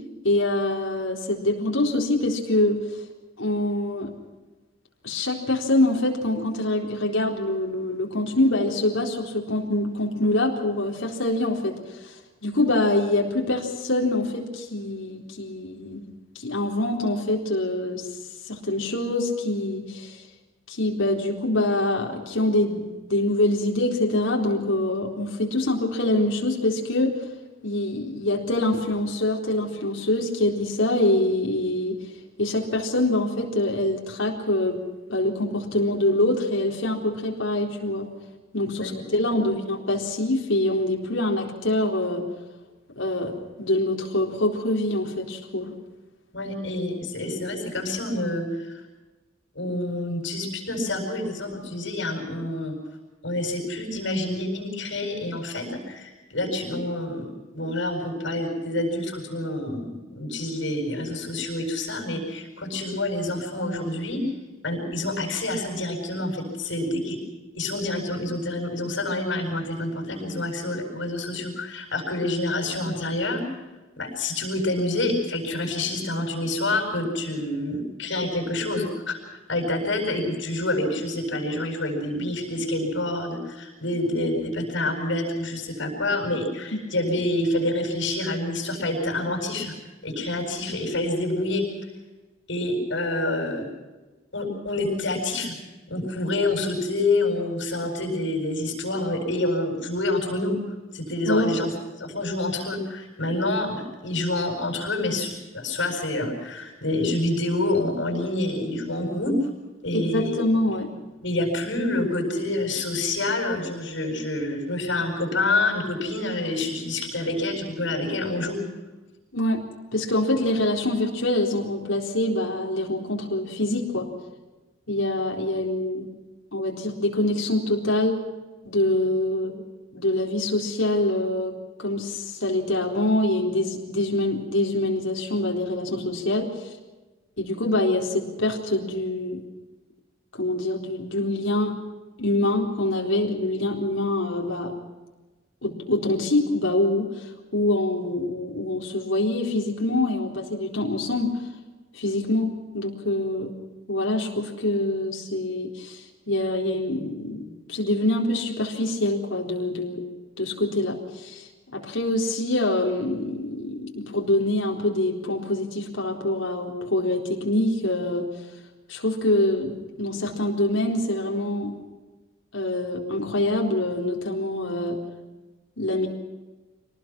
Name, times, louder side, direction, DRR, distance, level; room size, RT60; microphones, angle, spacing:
voice 1, 0.2-2.8 3.4-4.1 5.0-12.1 12.4-16.1 16.3-18.1 18.5-20.2 20.7-27.2 27.6-32.0 32.4-34.8 35.1-38.1 38.5-42.3 43.0-45.7 101.3-101.5 109.9-110.9 119.3-119.6 119.9-124.1 124.9-126.1 126.5-128.2 128.6-129.6 129.9-136.7 137.4-139.4 140.3-141.8 142.2-144.7 145.6-151.3 151.9-153.5 153.9-160.0 160.4-161.5 161.7-168.3 168.9-171.7 172.5-175.0 175.8-176.1, left 1 dB, 85° left, -1 dB, 4.1 m, -25 dB
voice 2, 46.3-48.8 49.5-52.7 53.2-57.3 57.5-64.2 64.6-67.2 67.5-73.4 74.0-89.7 90.0-91.6 92.5-93.7 94.3-95.5 95.9-100.6 100.9-101.7 102.0-109.4 109.8-110.4 111.2-118.6, left 2 dB, 70° left, 2 dB, 7.8 m, -27 dB
26.5 x 19.5 x 6.2 m, 1.2 s
head